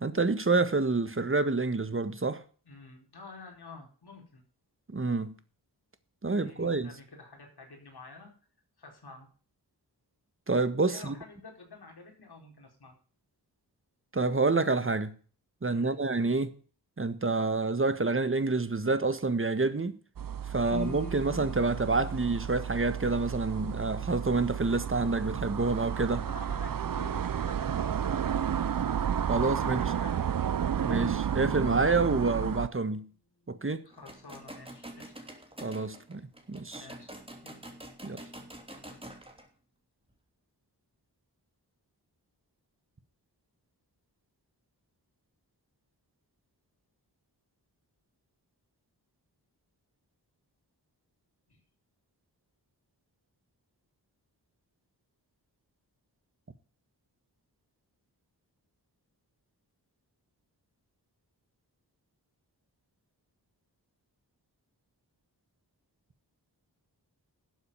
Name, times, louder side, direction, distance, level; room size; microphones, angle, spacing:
voice 1, 0.0-2.4 4.9-5.3 6.2-6.9 10.5-11.1 14.1-15.1 15.6-16.5 17.0-20.0 20.5-26.2 29.3-29.8 30.8-33.1 33.5-33.8 35.6-36.2 36.5-36.9 38.0-38.2, right 3 dB, 30° right, 1.5 m, -28 dB
voice 2, 2.6-4.4 6.4-8.3 8.8-9.3 10.9-13.0 15.6-16.0 20.6-20.8 26.1-28.4 29.6-30.4 33.8-35.3 36.7-37.6 51.5-51.6, left 3 dB, 65° left, 4.6 m, -49 dB
sound 1, 20.2-32.7, right 8 dB, 55° right, 0.6 m, -32 dB
sound 2, 20.7-33.1 33.4-34.3 34.8-34.9, left 3 dB, 50° left, 3.5 m, -50 dB
sound 3, 33.9-39.5, right 1 dB, 15° right, 3.2 m, -47 dB
12.5 x 8.0 x 5.6 m
wide cardioid pair, 85°, 40 cm